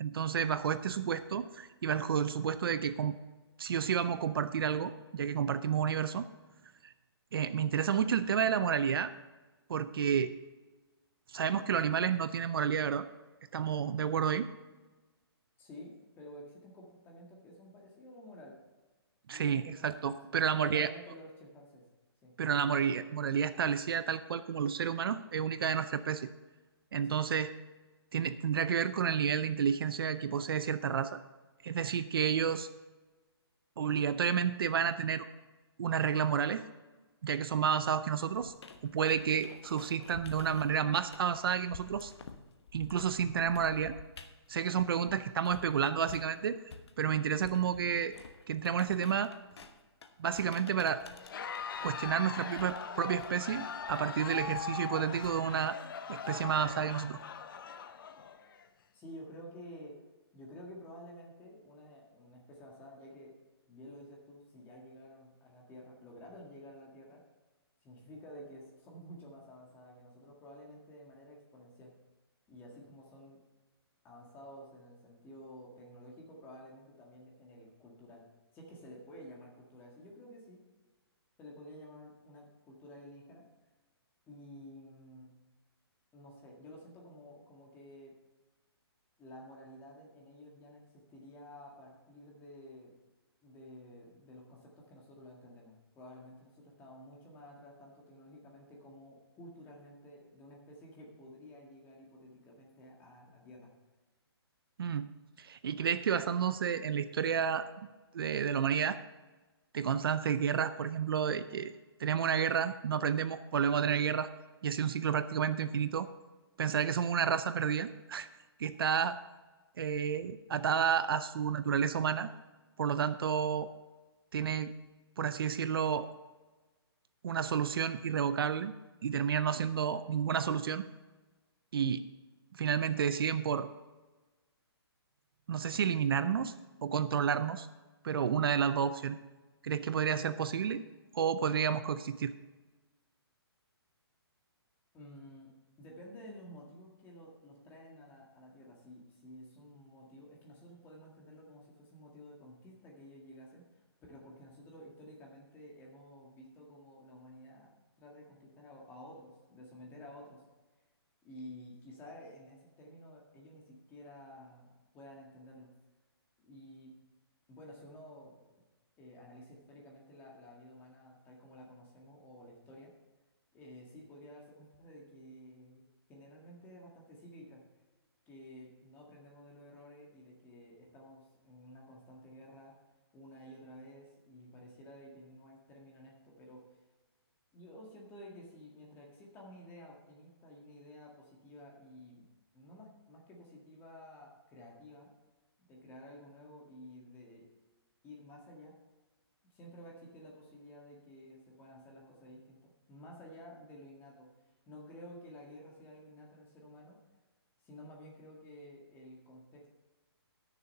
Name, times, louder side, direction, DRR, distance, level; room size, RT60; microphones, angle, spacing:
voice 1, 0.0-3.2 3.6-6.3 6.8-6.9 7.3-9.1 9.7-10.3 11.3-13.1 13.5-14.5 19.3-20.9 22.4-26.3 26.9-27.5 28.1-31.2 31.6-32.7 33.8-35.3 35.8-36.7 37.2-38.5 38.8-42.1 42.7-43.9 44.5-46.6 47.0-48.1 48.5-49.3 50.2-51.0 51.8-55.8 56.1-57.2 104.8-105.1 105.4-107.7 108.1-109.0 109.7-111.7 112.0-114.3 114.6-116.1 116.6-118.3 118.6-119.2 119.8-122.3 122.8-123.7 124.3-124.7 125.2-126.1 127.2-128.7 129.0-130.9 131.7-132.1 132.5-133.7 135.5-136.5 136.8-137.7 138.0-139.2 139.6-140.8 141.1-142.3, right 8 dB, 60° right, 13 dB, 0.5 m, -30 dB
voice 2, 15.6-18.6 19.3-19.9 20.5-21.8 22.2-22.4 27.0-27.3 58.9-60.1 60.3-63.4 63.7-67.2 67.8-72.0 72.5-73.4 74.0-78.3 78.5-80.7 81.4-83.5 84.3-85.3 86.1-88.2 89.2-92.9 93.4-103.7 144.9-157.7 158.0-160.4 161.2-165.7 166.4-167.0 167.5-168.4 169.0-173.0 173.5-177.7 178.3-182.8 183.1-186.8 187.5-192.3 192.5-195.2 195.7-197.5 198.0-198.8 199.5-204.3 204.7-207.0 207.6-209.7, equal, 15° left, -1 dB, 1.8 m, -52 dB
sound 1, 38.3-45.7 46.1-55.7, left 5 dB, 75° left, 1.1 m, -52 dB
Crowd, 51.1-58.7, left 6 dB, 55° left, 0.7 m, -41 dB
12.0 x 6.9 x 5.4 m, 1.2 s
hypercardioid pair, 160°, 14 cm